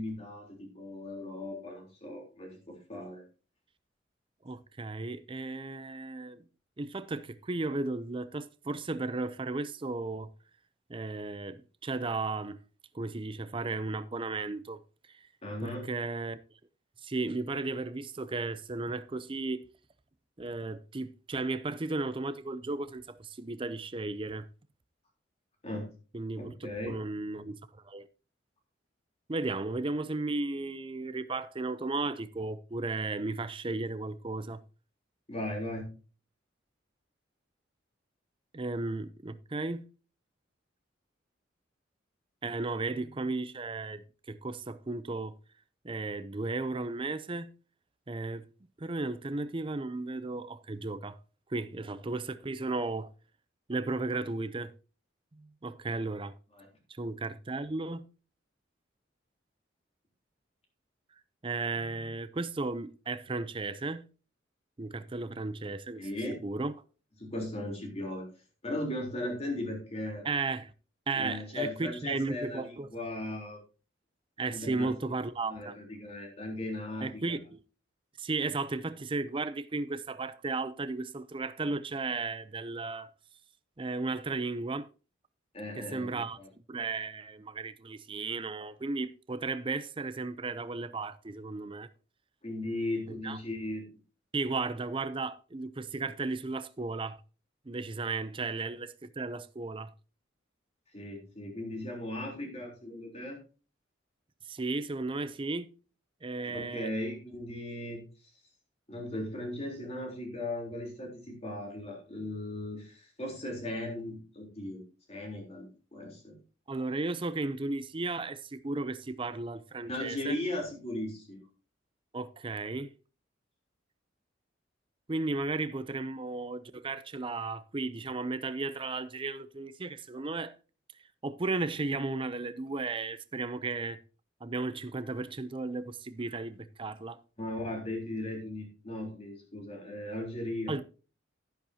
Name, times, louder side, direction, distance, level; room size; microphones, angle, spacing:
voice 1, 0.0-3.2 15.4-15.8 25.6-25.9 26.3-26.9 35.3-35.9 56.6-56.7 66.0-66.4 67.2-68.3 68.6-70.3 71.1-73.6 74.5-74.9 75.4-77.2 85.5-86.5 92.4-93.9 100.9-103.4 106.5-108.0 108.9-114.8 115.1-116.3 119.8-121.4 137.4-140.8, left 1 dB, 35° left, 3.6 m, -37 dB
voice 2, 4.4-6.5 6.8-10.3 10.9-12.6 12.9-14.8 15.1-15.2 15.6-16.4 17.0-19.7 20.4-24.5 26.1-27.6 27.9-28.1 29.3-34.6 38.5-39.9 42.4-45.3 45.8-47.5 48.1-48.5 48.8-51.2 51.5-53.1 53.7-54.7 55.3-56.3 57.0-58.1 61.4-64.0 64.8-66.1 66.4-66.8 70.2-70.7 71.1-72.9 74.4-75.8 77.0-77.6 78.2-83.1 83.8-84.9 85.8-86.4 86.7-91.9 93.1-93.4 94.3-97.2 97.7-99.9 104.5-105.7 106.2-106.9 116.7-120.4 122.1-122.9 125.1-130.5 131.2-134.0 134.4-137.2 140.7-140.8, right 3 dB, 25° right, 0.5 m, -35 dB
11.5 x 10.5 x 2.8 m
head